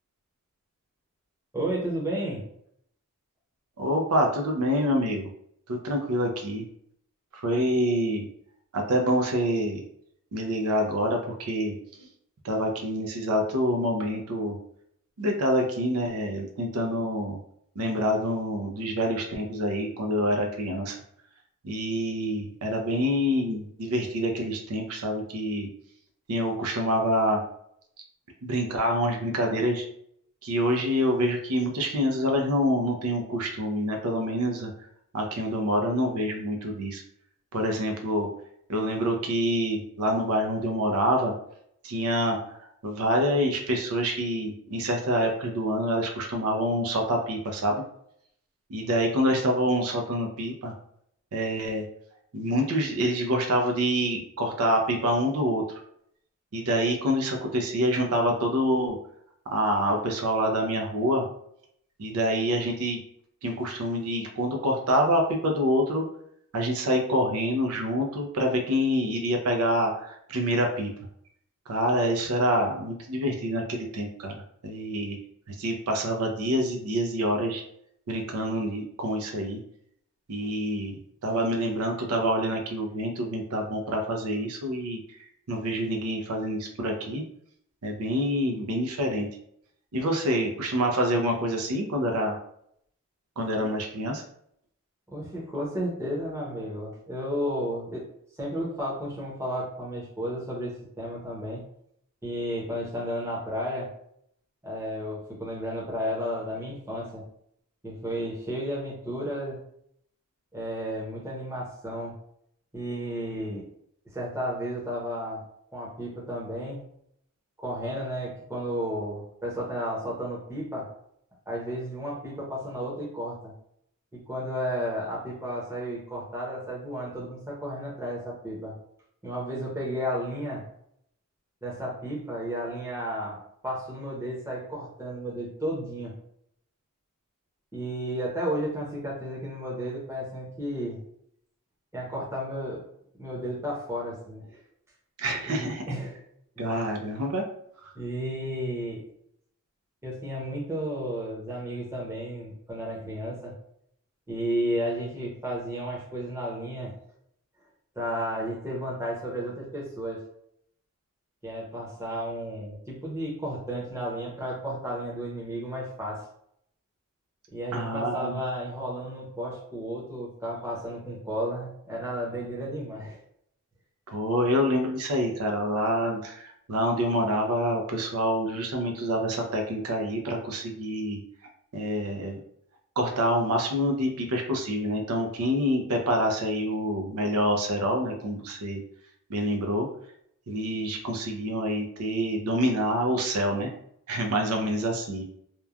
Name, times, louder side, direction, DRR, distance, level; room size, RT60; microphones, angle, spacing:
voice 1, 1.5-2.5 95.1-98.1 98.4-101.6 102.2-103.9 104.6-107.2 107.8-109.6 110.5-112.2 112.7-113.6 114.1-115.4 115.7-116.9 117.6-120.9 121.5-123.5 124.3-128.8 129.2-130.6 131.6-133.4 133.6-136.2 137.7-141.0 141.9-142.8 143.2-144.6 145.5-146.2 146.6-146.7 147.9-149.0 150.0-153.6 154.3-156.9 158.0-160.2 161.4-166.2 167.5-173.2, equal, 10° right, -5 dB, 0.7 m, -33 dB
voice 2, 3.8-5.3 5.7-6.7 7.3-8.3 8.7-9.8 10.3-12.1 12.4-14.6 15.2-17.4 17.8-20.9 21.6-25.7 26.3-27.4 28.4-29.8 30.4-34.7 35.1-37.0 37.5-38.3 38.7-41.3 41.8-42.6 42.8-47.8 48.7-50.7 51.3-51.8 52.3-55.8 56.5-59.0 59.5-61.3 62.0-63.0 63.4-66.0 66.5-70.9 71.7-74.3 74.6-75.2 75.5-77.6 78.1-79.6 80.3-85.0 85.5-87.2 87.8-89.3 89.9-92.4 93.4-94.2 145.2-145.8 146.6-147.4 147.8-147.9 167.7-168.4 174.1-181.2 181.7-182.4 183.0-188.8 189.3-189.9 190.5-193.7 194.1-195.2, equal, 90° right, 2 dB, 0.5 m, -26 dB
3.0 x 2.2 x 2.4 m, 0.70 s
head